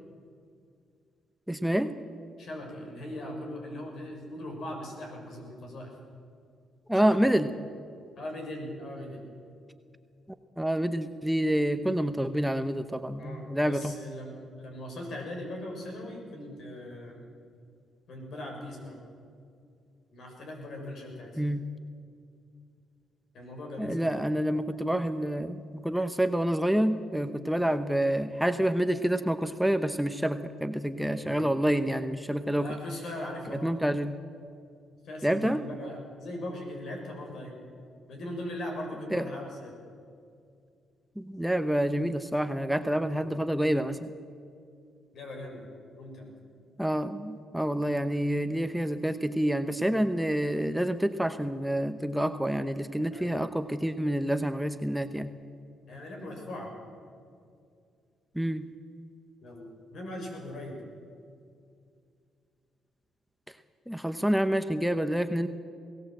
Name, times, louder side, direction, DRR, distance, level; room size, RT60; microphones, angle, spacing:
voice 1, 1.5-1.9 6.9-7.5 10.6-13.9 21.4-21.7 23.8-32.7 33.5-34.2 35.2-35.6 39.1-39.3 41.2-44.1 46.8-55.3 58.3-58.7 63.5-63.6 63.9-65.5, right 1 dB, 5° right, 9 dB, 0.8 m, -28 dB
voice 2, 2.4-5.9 6.9-7.2 8.2-9.2 13.2-17.2 18.1-19.0 20.1-21.4 23.3-24.1 31.2-31.5 32.6-33.8 35.0-37.5 38.1-39.8 43.0-43.3 45.1-45.6 46.0-46.3 53.1-53.4 55.9-56.7 59.4-60.8, left 1 dB, 65° left, 1 dB, 6.5 m, -40 dB
21.5 x 17.0 x 7.8 m, 2.4 s
cardioid pair, 90°, 0 cm